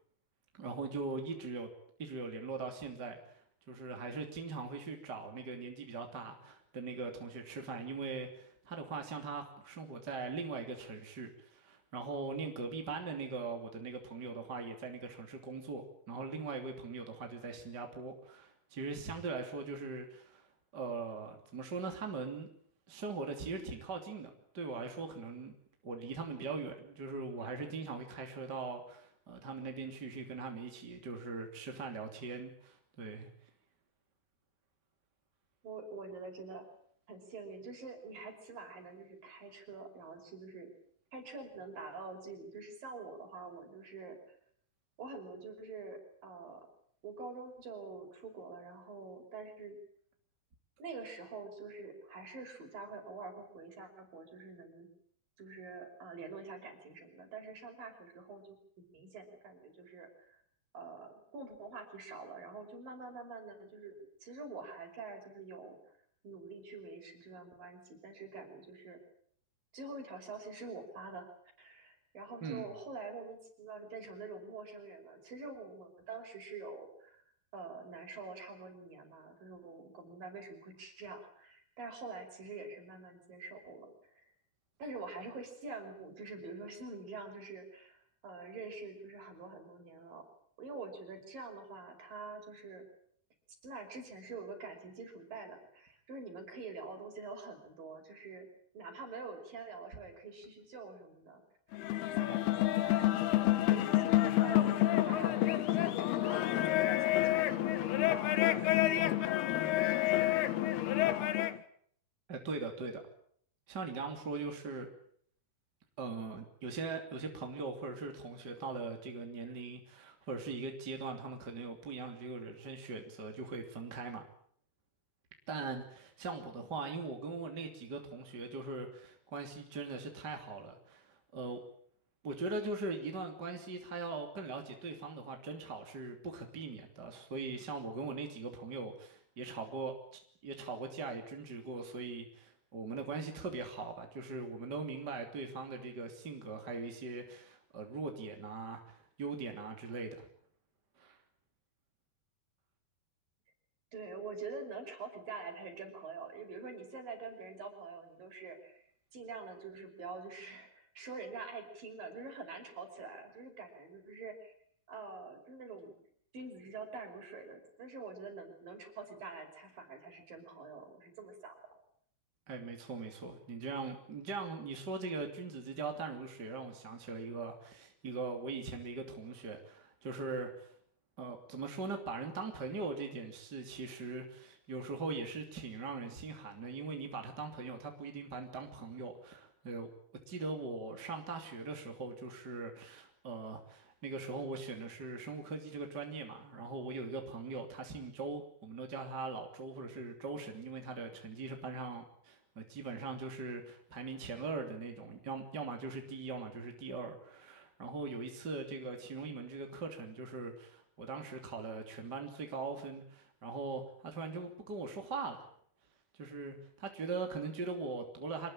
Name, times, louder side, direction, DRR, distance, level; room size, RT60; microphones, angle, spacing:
voice 1, 0.5-1.7 2.0-20.5 20.7-22.5 22.9-25.5 25.8-33.3 72.4-72.7 112.3-113.0 113.7-114.9 116.0-124.2 125.5-131.6 132.2-150.3 151.0-151.2 172.5-180.7 181.2-189.9 190.3-215.5 216.1-218.5, right 4 dB, 30° right, 4 dB, 3.0 m, -41 dB
voice 2, 35.6-36.7 37.1-40.7 41.1-44.4 45.0-46.6 47.0-49.8 50.8-54.9 55.4-58.4 58.8-60.4 60.7-65.8 66.2-69.0 69.7-77.2 77.5-84.3 84.8-90.2 90.6-92.8 93.6-98.5 98.7-101.4 101.7-101.8 102.1-103.1 103.7-110.0 126.6-126.7 153.9-158.9 159.1-164.6 164.9-165.9 166.3-171.6, right 4 dB, 60° right, 5 dB, 7.0 m, -46 dB
sound 1, 101.7-111.6, left 15 dB, 80° left, 3.2 m, -29 dB
26.0 x 20.5 x 8.8 m, 0.63 s
omnidirectional pair, 4.6 m